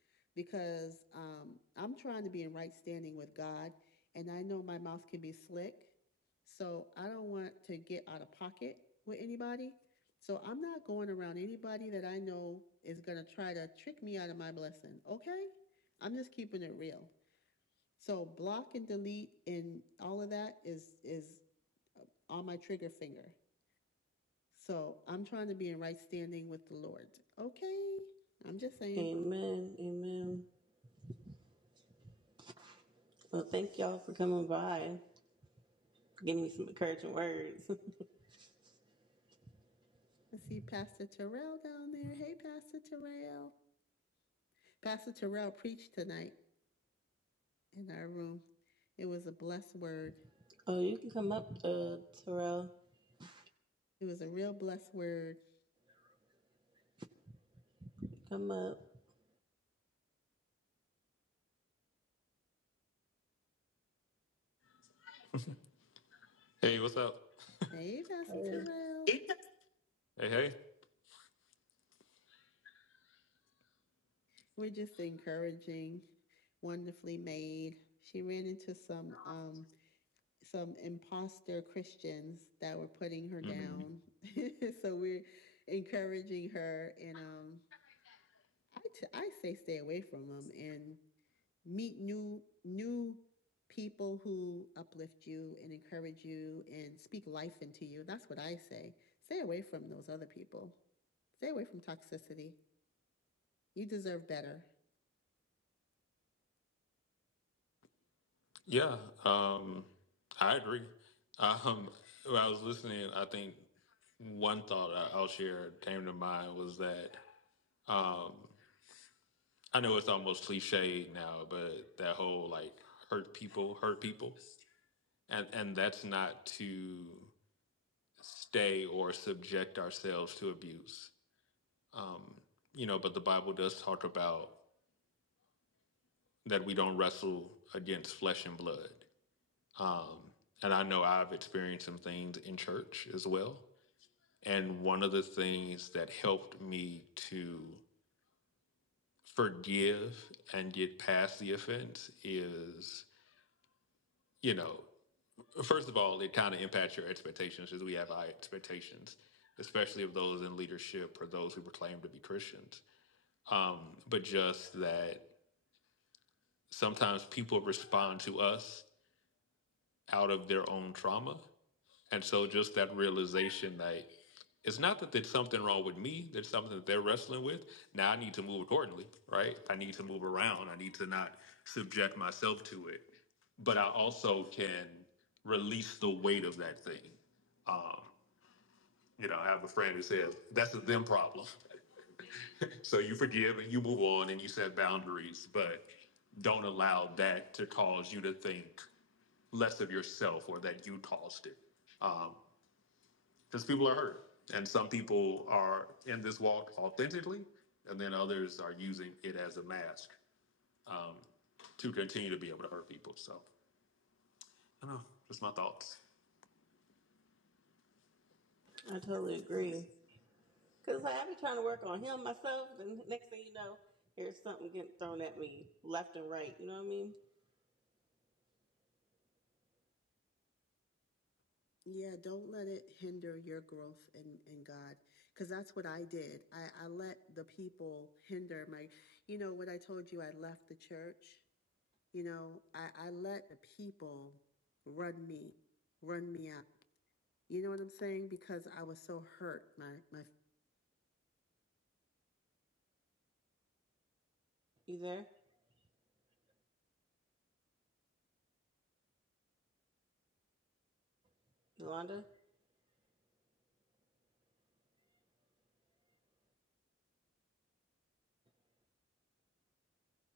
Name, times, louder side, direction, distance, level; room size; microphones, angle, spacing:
voice 1, 0.4-3.7 4.1-5.7 6.5-8.8 9.1-9.7 10.2-15.5 16.0-17.1 18.0-21.4 22.0-23.3 24.6-28.1 28.4-29.1 40.3-43.5 44.6-46.3 47.7-48.4 49.0-50.1 54.0-55.4 67.7-69.1 74.6-76.0 76.6-79.7 80.4-87.6 88.7-91.0 91.6-93.2 93.7-98.9 99.3-100.7 101.4-102.5 103.8-104.6 231.9-241.4 242.1-244.4 244.9-245.5 246.0-246.6 247.5-250.3, left 3 dB, 50° left, 0.6 m, -44 dB
voice 2, 28.9-30.4 31.0-31.4 32.4-32.8 33.3-35.0 36.2-37.8 38.3-38.5 40.5-40.6 50.7-52.7 53.2-53.4 56.0-56.1 57.8-58.8 68.3-68.7 218.7-220.2 220.9-223.8 224.2-227.1 254.9-255.3 261.8-262.2, right 1 dB, 25° right, 0.6 m, -40 dB
voice 3, 65.1-65.6 66.6-67.7 69.1-69.2 70.2-70.6 71.1-71.2 83.4-83.9 88.1-88.2 108.7-109.9 110.3-110.9 111.4-113.6 114.2-117.4 117.9-118.5 118.9-119.1 119.7-124.5 125.3-127.3 128.2-131.1 131.9-132.4 132.7-134.5 136.5-138.9 139.7-140.3 140.6-143.6 144.4-147.8 149.4-153.0 154.4-154.8 155.5-159.1 159.6-162.8 163.5-165.2 166.7-168.8 170.1-171.4 172.1-174.1 174.3-183.0 183.6-185.0 185.4-187.1 187.7-188.1 189.2-196.0 196.3-198.9 199.5-201.5 202.0-202.3 203.5-204.2 204.5-207.5 207.8-210.1 210.9-211.2 211.6-213.4 214.8-215.0 215.3-216.0 218.9-219.0, left 4 dB, 80° left, 0.8 m, -36 dB
27.0 x 16.0 x 2.9 m
head